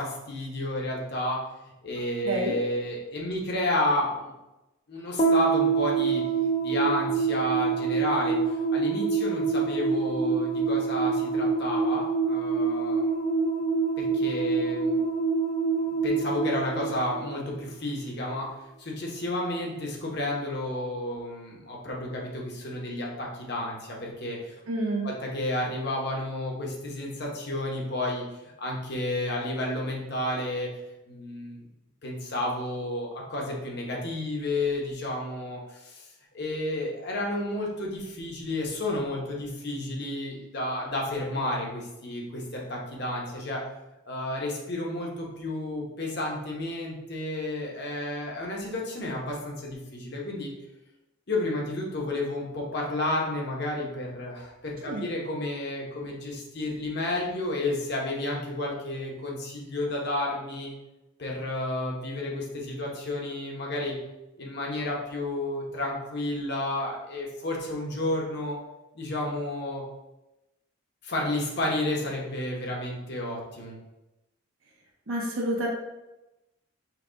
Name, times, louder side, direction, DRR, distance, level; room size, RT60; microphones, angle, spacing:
voice 1, 0.0-1.4 1.8-4.3 4.9-6.2 6.6-13.1 14.0-15.0 16.0-18.5 18.8-24.6 25.0-30.7 31.1-31.6 32.0-36.1 36.3-43.6 44.0-50.5 51.3-60.7 61.2-64.0 64.4-68.6 68.9-69.8 71.0-73.8, left 1 dB, 50° left, -2 dB, 1.0 m, -31 dB
sound 1, 5.2-17.7, right 4 dB, 35° left, 0.5 m, -26 dB
voice 2, 24.7-25.1 54.8-55.1 75.1-75.7, right 1 dB, 80° right, -1 dB, 1.2 m, -28 dB
5.7 x 2.4 x 3.9 m, 0.98 s
head